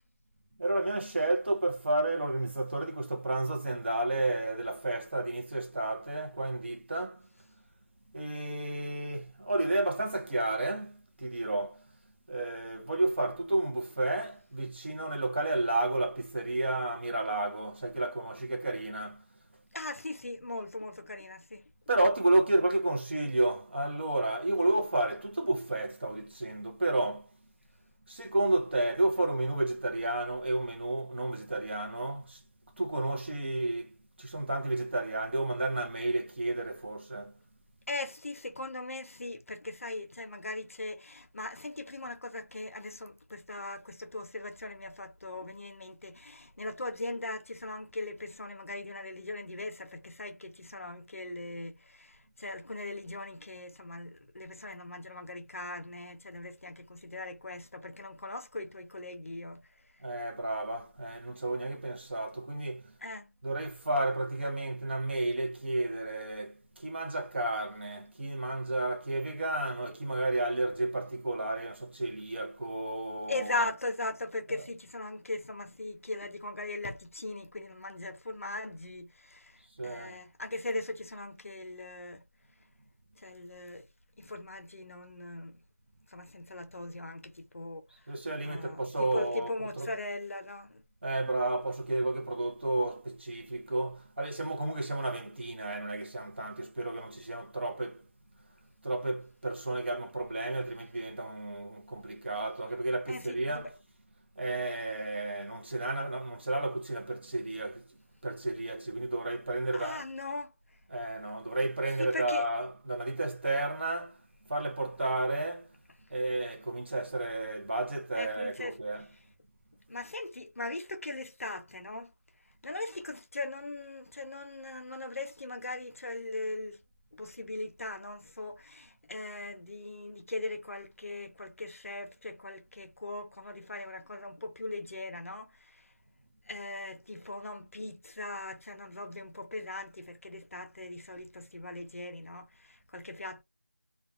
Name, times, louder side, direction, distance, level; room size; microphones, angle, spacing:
voice 1, 0.6-7.3 8.1-11.8 12.3-19.2 21.9-27.3 28.1-32.4 32.8-37.3 60.0-62.9 63.4-73.7 74.5-74.7 79.8-80.2 88.1-89.9 91.0-98.0 98.8-103.8 104.4-107.8 108.2-110.1 110.9-114.2 114.5-115.7 116.1-119.1, right 2 dB, 40° right, 0.7 m, -31 dB
voice 2, 19.7-21.6 37.9-59.7 63.0-63.3 73.3-79.5 79.8-82.2 83.2-83.9 84.2-85.6 86.1-87.8 88.4-90.8 103.1-103.7 109.7-110.5 112.0-112.5 118.1-118.8 119.9-122.1 122.6-126.8 127.2-135.8 136.5-143.4, left 2 dB, 55° left, 0.6 m, -39 dB
2.3 x 2.2 x 2.4 m
figure-of-eight pair, 170°, 9 cm